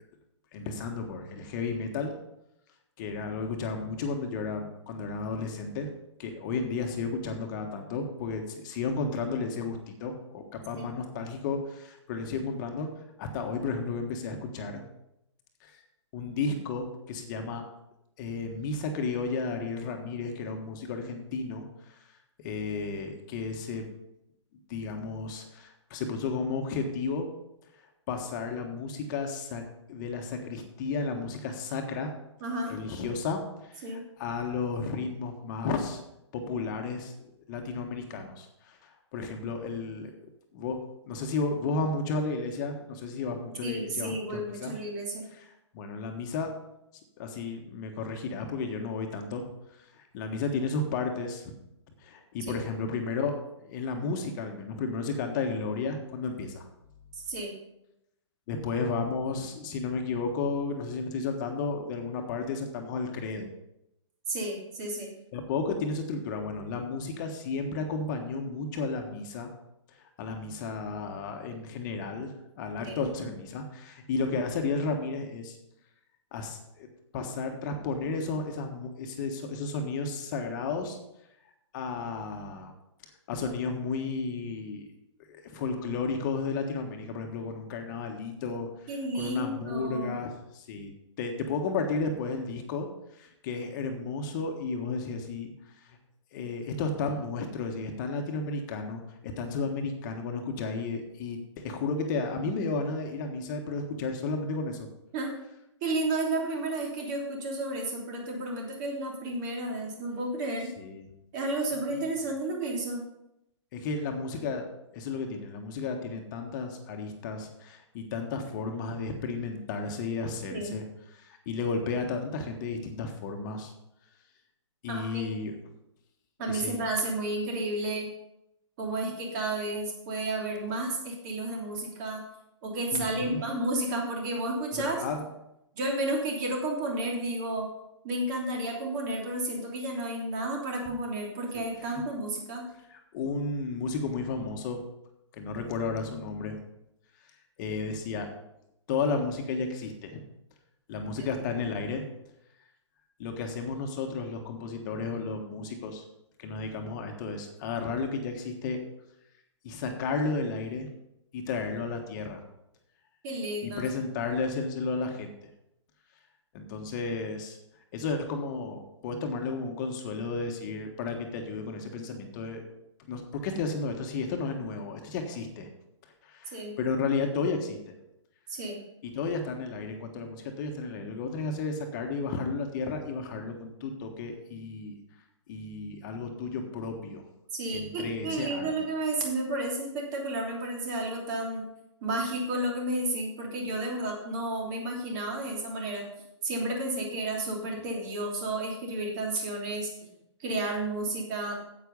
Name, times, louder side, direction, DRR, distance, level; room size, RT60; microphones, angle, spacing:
voice 1, 0.5-2.1 3.0-5.9 6.2-14.8 15.6-15.8 16.1-17.6 18.2-22.0 22.4-23.9 24.7-27.3 28.1-29.6 29.9-32.1 32.7-36.0 36.3-40.1 40.5-40.8 41.0-44.7 45.3-46.5 47.2-51.5 52.0-53.3 53.6-56.7 58.5-63.5 65.3-69.5 69.9-75.6 76.3-76.9 77.1-81.0 81.7-82.7 83.3-84.9 85.3-92.9 93.1-96.0 96.3-104.9 110.8-111.1 113.7-114.6 114.9-120.8 121.1-123.7 124.8-125.6 126.5-126.8 132.9-133.4 134.7-135.2 141.5-141.6 141.9-142.0 142.9-144.8 145.3-146.6 147.6-148.3 148.9-150.2 150.9-152.1 153.2-156.0 156.4-158.8 159.6-160.9 161.3-162.4 163.6-165.5 166.5-167.6 167.9-172.6 173.1-175.7 176.2-177.9 179.0-185.0 185.5-187.2 187.7-188.7, left 4 dB, 40° left, 4 dB, 1.5 m, -33 dB
voice 2, 32.4-32.7 33.8-34.0 43.6-45.3 52.5-52.6 57.1-57.5 64.3-65.1 72.8-73.1 88.9-90.2 105.1-105.3 105.8-110.7 111.3-113.0 120.5-120.7 124.9-125.3 126.4-128.1 128.8-132.2 132.6-135.0 135.7-137.7 138.0-142.7 151.2-151.3 163.2-163.9 176.5-176.8 178.5-178.8 187.5-191.6 192.0-196.1 196.4-199.9 200.4-201.6, right 1 dB, 40° right, 0 dB, 3.1 m, -32 dB
9.4 x 8.2 x 5.3 m, 0.84 s
figure-of-eight pair, 125°, 16 cm